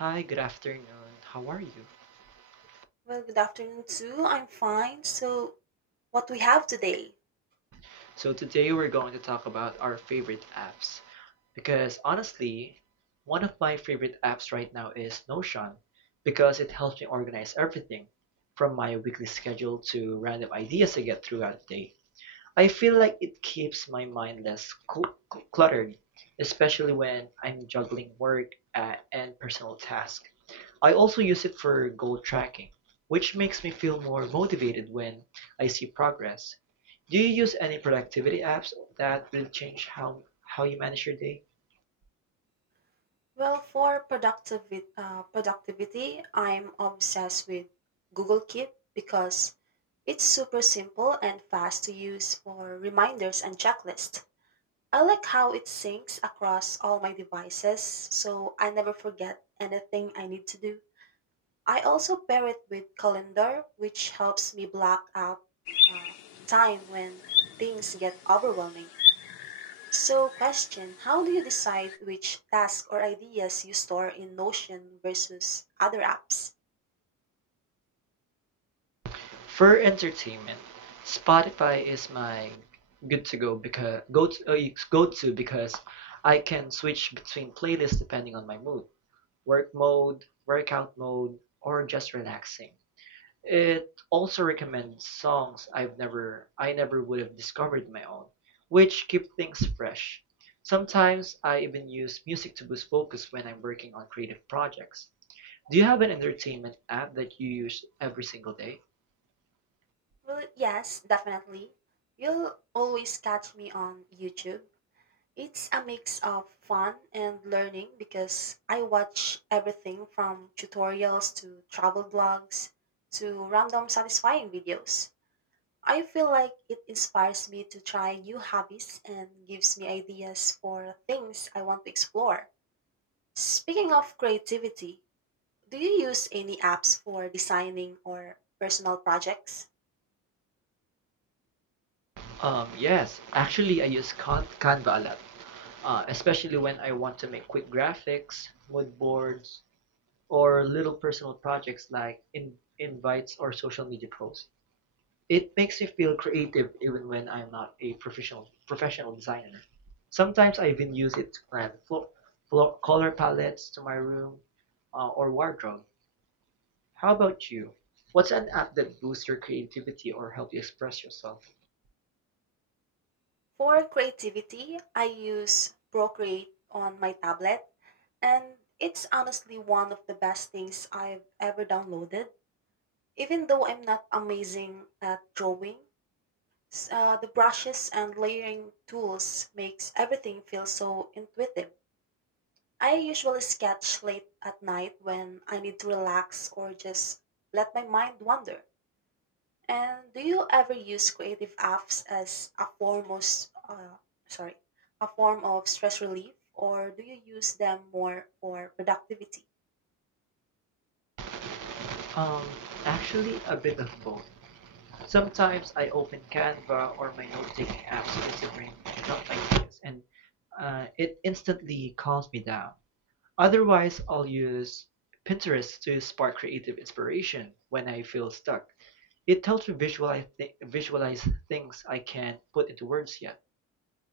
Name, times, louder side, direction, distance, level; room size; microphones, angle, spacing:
voice 1, 0.0-2.1 2.3-2.8 7.8-11.3 11.6-12.7 13.3-15.7 16.3-18.0 18.6-21.9 22.2-25.9 26.4-28.4 28.7-30.2 30.5-32.7 33.1-36.5 37.1-41.4 79.0-82.6 83.0-88.8 89.5-90.2 90.5-92.7 93.0-93.8 94.1-98.2 98.7-100.2 100.6-105.1 105.3-108.8 142.2-149.6 150.3-152.5 152.8-154.4 155.3-159.6 160.1-161.3 161.5-162.0 162.5-164.4 164.9-165.8 167.0-167.7 168.1-171.4 211.2-220.0 220.5-222.7 223.4-224.8 225.3-228.9 229.3-233.3, right 5 dB, 55° right, 0.8 m, -28 dB
voice 2, 3.1-5.5 6.1-7.1 43.4-45.5 45.9-47.6 48.2-48.7 49.1-49.5 50.1-54.2 54.9-59.3 59.6-60.8 61.7-65.3 65.9-66.1 66.5-67.2 67.6-68.8 69.9-76.5 110.3-111.7 112.2-114.6 115.4-116.4 116.7-122.7 123.1-125.1 125.8-126.5 126.9-132.4 133.4-134.9 135.7-138.3 138.6-139.6 173.6-175.7 175.9-176.4 176.7-177.6 178.2-178.5 178.8-180.0 180.2-182.2 183.2-185.8 186.7-191.7 192.8-197.1 197.5-198.6 199.7-204.0 204.4-204.5 205.0-206.3 206.6-209.0, right 5 dB, 25° right, 0.5 m, -29 dB
sound 1, 65.7-72.0, left 10 dB, 70° left, 0.8 m, -30 dB
4.8 x 2.9 x 2.4 m
hypercardioid pair, 55°, 38 cm